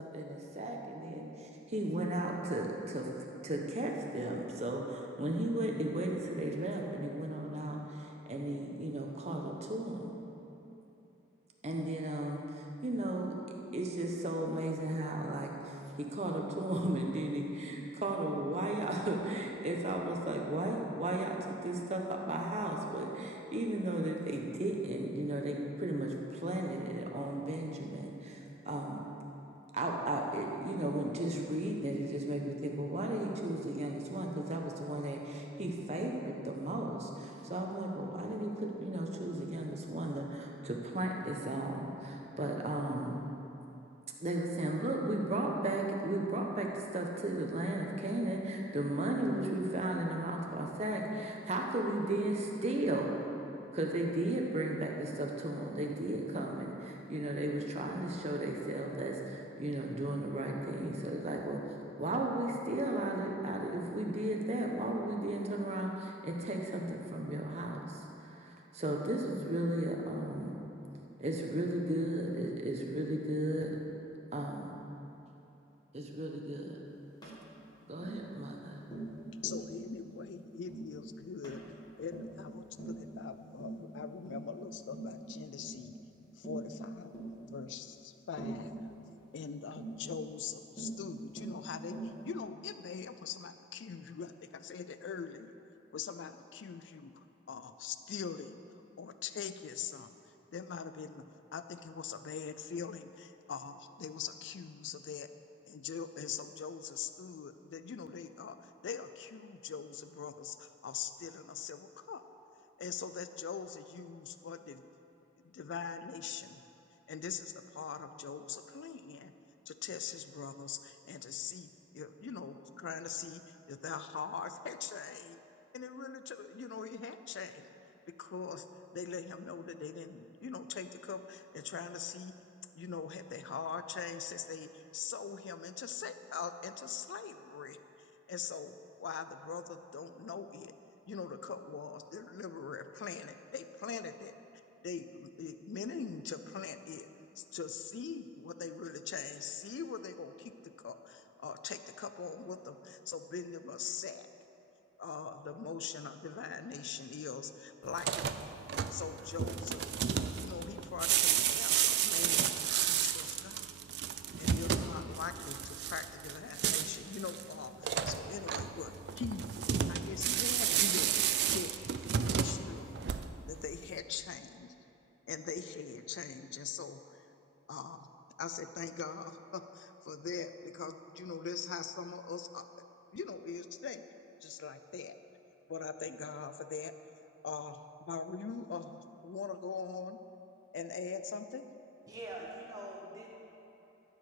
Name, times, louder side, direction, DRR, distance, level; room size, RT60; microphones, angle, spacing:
voice 1, 0.0-3.1 3.4-10.2 11.6-13.4 13.7-29.0 29.7-43.1 44.2-53.1 53.7-61.6 62.0-70.6 71.2-73.7 74.3-74.8 75.9-76.8 77.9-78.8, right 1 dB, 35° right, 1 dB, 1.0 m, -35 dB
Tap, 77.2-77.4 78.0-78.2 78.9-79.2 79.4-79.7 80.1-80.3 80.7-80.9 81.4-81.7 82.1-82.4 82.8-83.0 83.6-83.8 84.3-84.5 84.9-85.2 85.6-85.8 86.4-86.7 87.1-87.3 88.4-88.7 89.8-90.0 90.8-91.0 91.4-91.6 91.9-92.2, right 3 dB, 20° left, 1.7 m, -42 dB
voice 2, 79.4-81.6 82.0-86.0 86.4-88.7 89.3-95.5 95.9-98.6 99.0-100.2 100.5-105.3 105.7-112.2 112.8-114.9 115.4-116.6 117.1-119.3 119.7-123.4 123.7-125.4 125.7-127.7 128.2-128.7 128.9-132.3 132.7-137.8 138.3-138.7 139.0-140.7 141.1-144.3 144.8-147.1 147.4-154.3 155.0-158.5 158.9-159.9 160.4-163.7 164.4-169.4 169.7-171.1 171.5-171.7 172.2-172.9 173.5-174.7 175.3-177.3 177.7-178.1 178.4-182.6 183.1-184.0 184.4-185.2 185.7-186.9 187.4-190.2 190.7-191.7, left 6 dB, 80° left, 11 dB, 0.4 m, -42 dB
sound 1, 157.9-173.6, right 9 dB, 60° right, 0.4 m, -32 dB
voice 3, 192.1-193.3, right 1 dB, 20° right, -2 dB, 1.2 m, -44 dB
13.0 x 4.9 x 6.4 m, 3.0 s
head